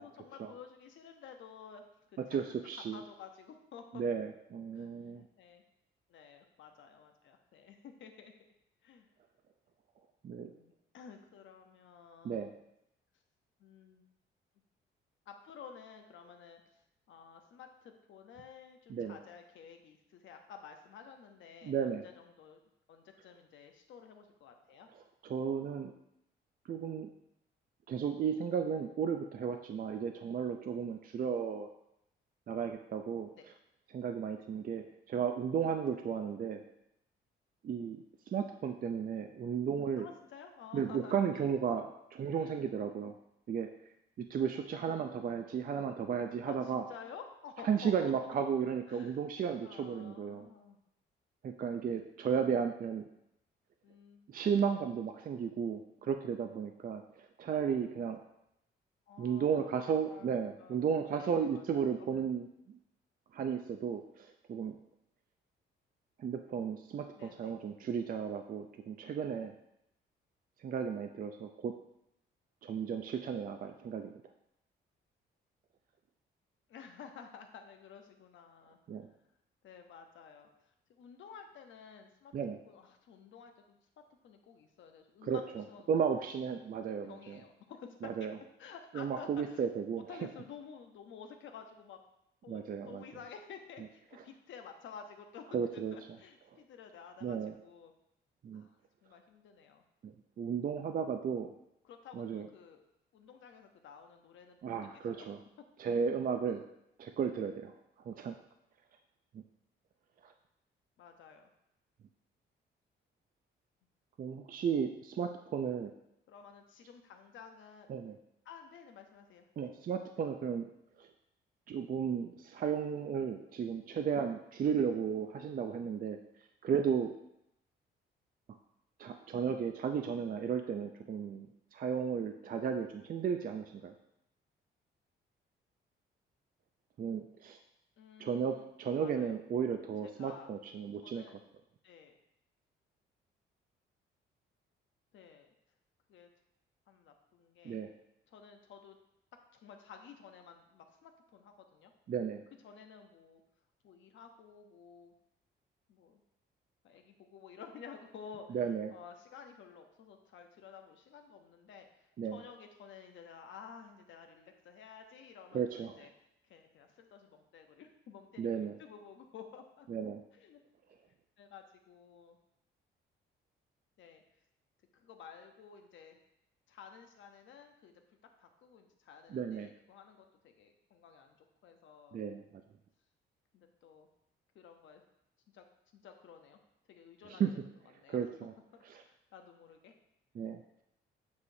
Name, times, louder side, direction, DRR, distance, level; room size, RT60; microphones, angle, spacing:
voice 1, 0.0-2.5 2.9-4.0 4.7-4.9 5.4-5.6 6.1-8.3 8.8-9.1 10.3-12.5 13.6-14.1 15.3-16.8 17.1-22.6 22.9-24.9 33.3-33.4 40.0-41.5 42.4-42.6 46.4-48.4 48.9-49.2 49.6-50.8 53.8-54.3 55.2-55.5 59.1-59.5 60.1-62.1 67.1-67.6 76.7-78.8 79.6-82.3 82.6-83.9 84.2-85.4 85.7-86.0 87.0-88.3 88.6-89.7 89.9-92.0 92.4-97.9 98.5-99.8 101.8-102.8 103.1-105.3 106.5-106.6 111.0-111.5 116.3-117.9 118.4-119.8 138.0-138.7 139.0-139.4 140.0-140.5 141.0-141.4 141.8-142.2 145.1-145.5 146.1-146.3 146.9-147.9 148.3-149.0 149.5-151.9 152.6-153.4 153.8-155.1 155.9-156.2 156.8-158.6 158.9-166.1 166.4-169.9 170.3-170.6 171.4-172.4 174.0-174.2 174.9-176.2 176.7-182.2 183.5-184.1 184.5-185.0 185.5-185.7 185.9-186.6 186.9-187.6 188.0-188.3 188.7-190.0, left 6 dB, 75° left, 5 dB, 0.9 m, -53 dB
voice 2, 2.2-3.0 3.9-5.3 10.2-10.5 12.2-12.5 18.9-19.2 21.6-22.0 25.2-25.9 26.7-27.1 27.9-31.7 32.5-33.3 33.9-36.6 37.6-40.1 40.7-43.2 43.5-43.7 44.2-46.8 47.6-50.5 51.4-53.1 54.3-58.2 59.2-62.8 63.3-64.8 66.2-69.5 70.6-71.8 72.6-74.1 78.9-79.1 82.3-82.6 85.2-87.4 88.0-88.4 88.9-90.0 92.5-93.0 95.5-96.0 97.2-97.5 98.4-98.7 100.0-101.5 102.1-102.5 104.6-105.4 105.8-106.6 107.0-108.4 109.3-109.4 110.2-110.3 114.2-115.9 117.9-118.2 119.6-120.7 121.0-121.1 121.7-126.2 126.6-127.1 129.0-133.9 137.0-137.6 138.2-141.2 147.6-147.9 152.1-152.4 158.5-158.9 162.2-162.4 165.5-166.1 168.4-168.8 169.9-170.2 179.3-179.7 182.1-182.4 187.4-187.6 188.1-188.5 190.3-190.8, right 7 dB, 45° right, 5 dB, 0.5 m, -34 dB
8.3 x 4.8 x 2.7 m, 0.80 s
cardioid pair, 90°, 20 cm